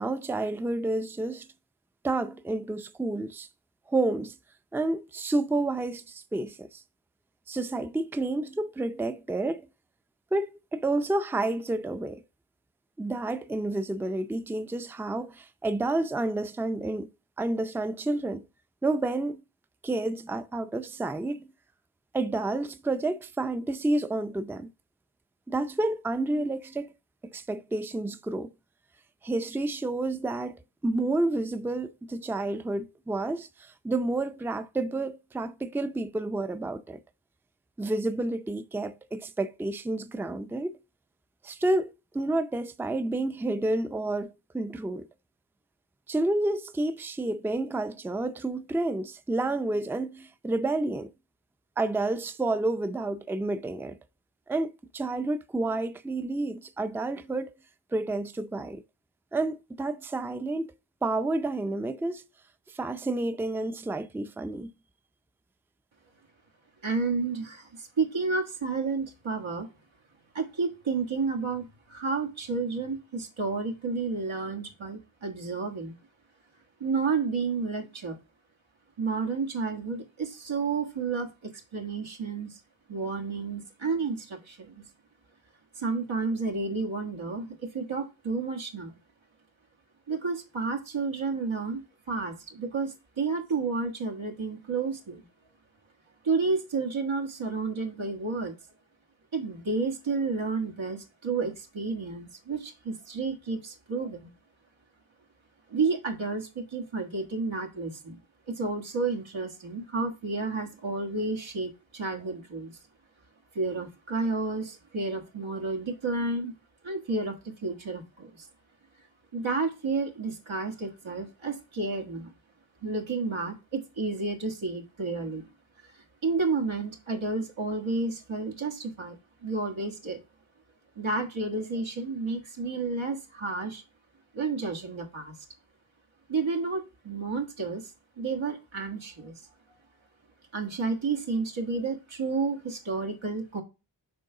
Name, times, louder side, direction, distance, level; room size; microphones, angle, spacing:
voice 1, 0.0-1.5 2.0-3.5 3.9-4.4 4.7-6.8 7.5-9.7 10.3-12.2 13.0-17.1 17.4-18.4 18.8-19.4 19.8-21.5 22.1-24.7 25.5-26.9 27.3-28.5 29.2-37.0 37.8-40.8 41.4-45.1 46.1-51.1 51.8-54.0 54.5-57.5 57.9-58.8 59.3-60.7 61.0-62.2 62.7-64.7, right 2 dB, 5° right, 0.5 m, -30 dB
voice 2, 66.8-69.7 70.4-76.0 76.8-78.2 79.0-82.6 82.9-84.8 85.8-87.5 87.7-88.9 90.1-91.8 92.1-95.2 96.2-98.5 99.3-104.3 105.7-108.2 108.5-112.8 113.6-116.5 116.8-118.5 119.3-122.3 122.8-125.4 126.2-130.2 131.0-133.8 134.3-135.3 136.3-137.9 138.2-139.4 140.5-143.6, right 4 dB, 85° right, 1.6 m, -31 dB
6.8 x 4.6 x 3.8 m
wide cardioid pair, 55°, 46 cm